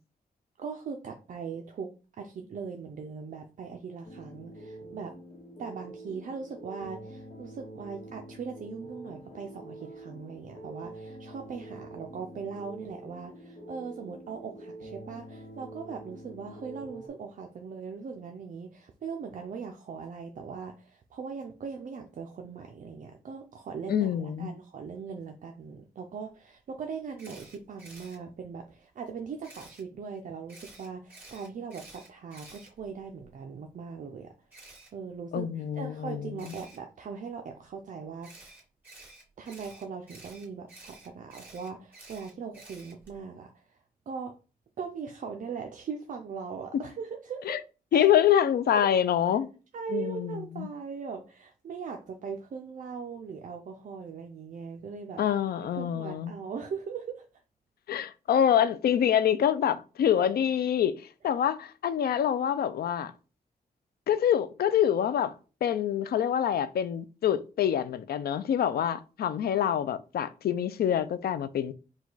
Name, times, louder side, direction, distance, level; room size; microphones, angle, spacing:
voice 1, 0.6-1.9 2.2-5.1 5.6-34.3 34.9-38.6 39.4-43.8 44.1-44.3 44.8-47.6 47.9-48.1 48.7-48.9 49.7-55.2 55.7-57.2, right 5 dB, 55° right, 0.5 m, -40 dB
sound 1, 4.0-17.1, right 1 dB, 50° left, 0.8 m, -46 dB
voice 2, 23.9-24.5 35.3-36.5 47.5-47.6 47.9-49.5 49.9-50.7 55.2-56.3 57.9-63.1 64.1-65.3 65.6-71.7, left 9 dB, 85° left, 0.4 m, -26 dB
Camera, 27.2-28.2 29.4-29.8 30.5-33.3 34.5-34.9 36.4-36.8 38.2-43.2, right 2 dB, 10° right, 1.8 m, -51 dB
4.8 x 2.3 x 3.9 m
wide cardioid pair, 150°, 16 cm